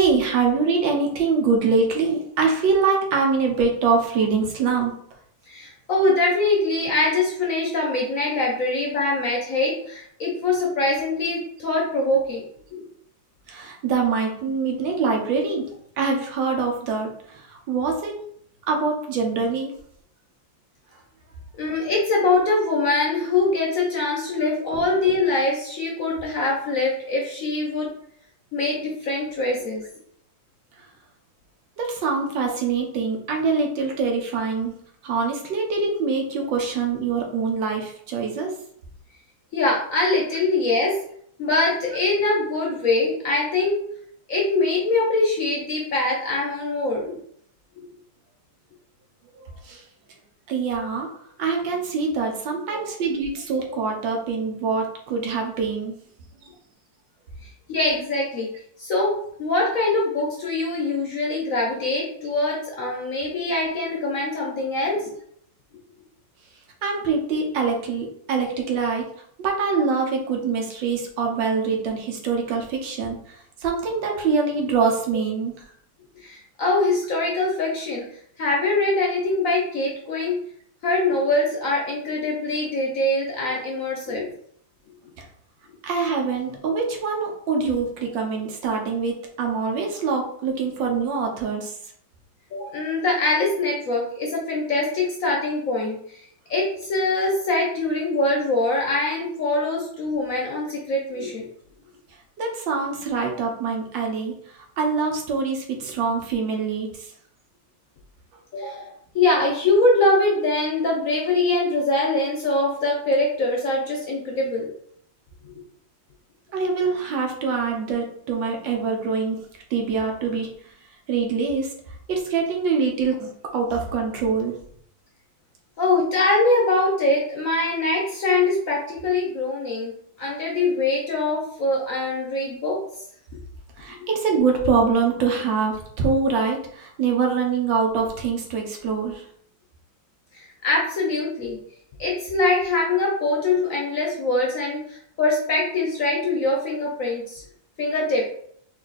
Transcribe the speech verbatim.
Hey, have you read anything good lately? I feel like I'm in a bit of reading slump. Oh, definitely. I just finished The Midnight Library by Matt Haig. It was surprisingly thought provoking. The Mi- Midnight Library? I've heard of that. Was it about generally? Mm, it's about a woman who gets a chance to live all the lives she could have lived if she would made different choices. That sounds fascinating and a little terrifying. Honestly, did it make you question your own life choices? Yeah, a little, yes, but in a good way. I think it made me appreciate the path I'm on more. Yeah, I can see that. Sometimes we get so caught up in what could have been. Yeah, exactly. So, what kind of books do you usually gravitate towards? Um, maybe I can recommend something else. I'm pretty electric, electric-like, but I love a good mysteries or well-written historical fiction, something that really draws me in. Oh, historical fiction. Have you read anything by Kate Quinn? Her novels are incredibly detailed and immersive. I haven't. Which one would you recommend starting with? I'm always lo- looking for new authors. Mm, the Alice Network is a fantastic starting point. It's uh, set during World War and follows two women on secret mission. That sounds right up my alley. I love stories with strong female leads. Yeah, you would love it then. The bravery and resilience of the characters are just incredible. I will have to add that to my ever-growing T B R to be read list. It's getting a little out of control. Oh, tell me about it. My nightstand is practically groaning under the weight of uh, unread books. It's a good problem to have, though, right? Never running out of things to explore. Absolutely. It's like having a portal to endless worlds and perspectives right to your fingerprints, fingertip.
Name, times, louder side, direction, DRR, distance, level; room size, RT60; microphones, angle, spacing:
voice 1, 0.0-4.9 13.5-15.7 16.0-18.2 18.7-19.7 24.7-24.8 31.8-34.7 35.0-38.6 49.4-49.8 50.5-55.9 66.8-69.0 69.4-75.5 85.2-85.3 85.8-91.7 102.4-104.3 104.8-107.1 116.5-119.4 119.7-120.5 121.1-121.7 122.1-124.5 133.8-139.2, right 5 dB, 75° right, 2 dB, 1.5 m, -24 dB
voice 2, 5.5-12.4 12.7-12.8 21.6-27.9 28.5-29.8 39.5-41.0 41.4-43.8 44.3-47.2 52.7-52.8 57.7-58.5 58.8-59.1 59.4-65.1 76.2-78.0 78.4-80.4 80.8-84.3 92.5-96.2 96.5-101.5 108.5-114.7 115.4-115.5 125.8-129.9 130.2-132.8 140.3-141.6 142.0-147.4 147.8-148.2, left 2 dB, 55° left, -2 dB, 0.9 m, -23 dB
4.1 x 2.6 x 4.0 m, 0.66 s
omnidirectional pair, 2.1 m